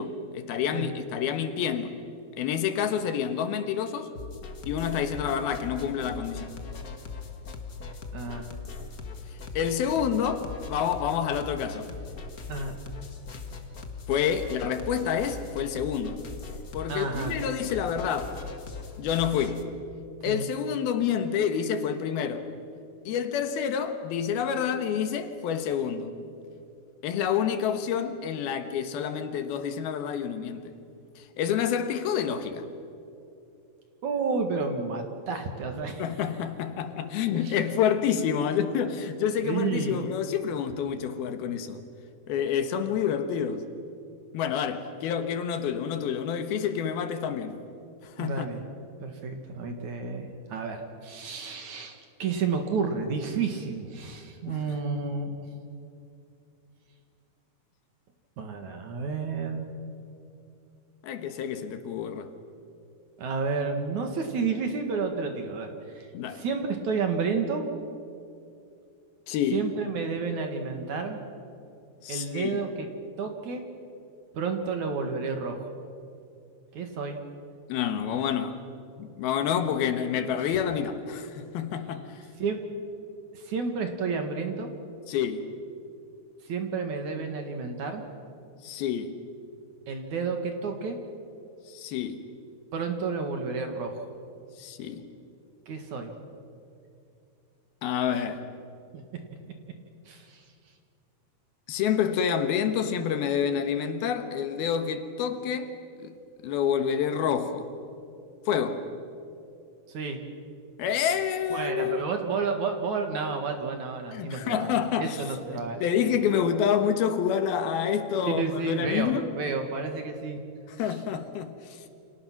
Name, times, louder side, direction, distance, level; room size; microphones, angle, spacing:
voice 1, 0.0-1.9 2.4-4.1 4.7-6.5 9.6-11.9 14.1-16.2 16.7-18.4 19.0-19.6 20.2-22.5 23.1-26.1 27.0-30.7 31.2-32.6 36.0-41.8 42.3-43.6 44.3-47.6 48.0-48.5 54.4-54.6 61.0-62.3 66.1-66.4 69.3-69.6 72.0-72.6 77.7-78.6 79.0-82.2 85.1-85.5 88.6-89.2 91.7-92.2 94.6-95.1 97.8-98.5 101.7-105.7 106.0-106.1 106.4-107.7 108.5-108.8 110.8-112.1 114.1-115.2 115.8-119.3 120.8-121.8, left 8 dB, 75° left, 3.2 m, -28 dB
sound 1, 4.1-19.6, left 4 dB, 55° left, 0.9 m, -40 dB
voice 2, 8.1-8.5 12.5-12.8 16.9-17.4 20.3-20.5 34.0-36.0 37.4-37.6 39.4-40.1 48.2-48.6 49.0-55.3 58.4-59.7 63.2-65.7 65.9-67.7 69.5-71.2 72.1-72.9 73.2-73.6 74.3-75.7 76.7-77.2 80.4-80.6 82.4-82.6 83.3-84.7 86.4-88.0 89.9-91.0 92.7-94.1 95.7-96.1 98.9-99.0 100.1-100.4 109.9-110.2 111.5-114.7 115.0-115.8 118.2-120.4 120.9-121.0, right 4 dB, 55° right, 2.9 m, -31 dB
29.5 x 27.0 x 6.0 m
omnidirectional pair, 4.5 m